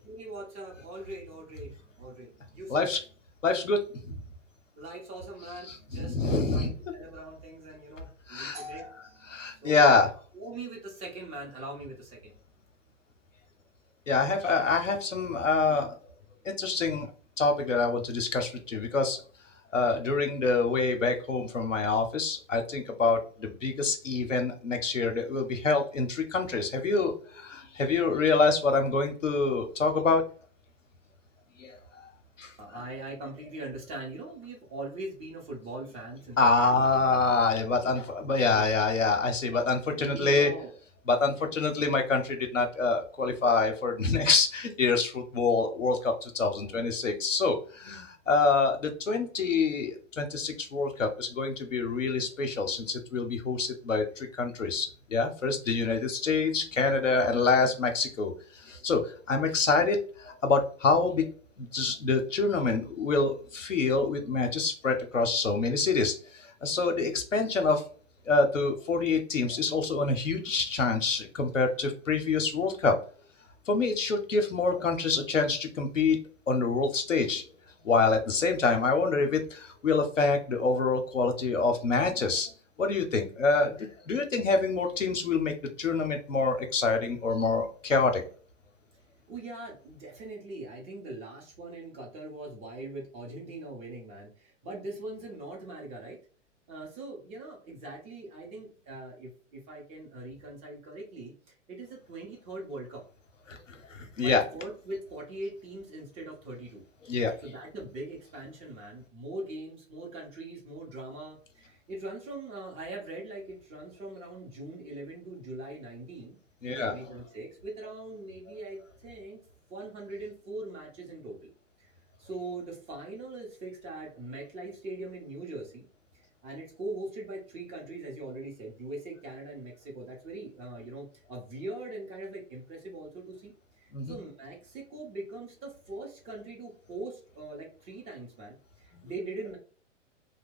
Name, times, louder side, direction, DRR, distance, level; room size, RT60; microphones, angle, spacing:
voice 1, 0.0-2.9 4.8-9.9 10.3-12.4 32.6-37.2 37.7-38.0 38.5-38.8 39.9-40.7 41.3-41.5 46.4-47.1 89.3-96.2 96.7-101.3 101.7-103.0 104.2-116.4 116.6-119.4 119.7-121.5 121.8-121.9 122.2-125.8 126.1-139.6, right 2 dB, 15° right, -1 dB, 0.7 m, -42 dB
voice 2, 3.4-4.2 5.7-6.7 8.3-8.6 9.3-10.1 14.1-15.9 16.4-17.1 17.4-19.2 19.7-30.2 31.6-31.7 32.4-32.5 36.4-40.5 41.1-58.3 58.6-61.3 61.6-66.1 66.6-67.8 68.3-73.0 73.7-76.2 76.5-77.4 77.8-82.5 82.8-85.5 85.8-88.2 103.5-104.4 107.0-107.4 116.6-117.0 133.9-134.2 138.9-139.0, left 4 dB, 85° left, 4 dB, 0.7 m, -26 dB
2.8 x 2.1 x 3.5 m, 0.41 s
figure-of-eight pair, 115°, 37 cm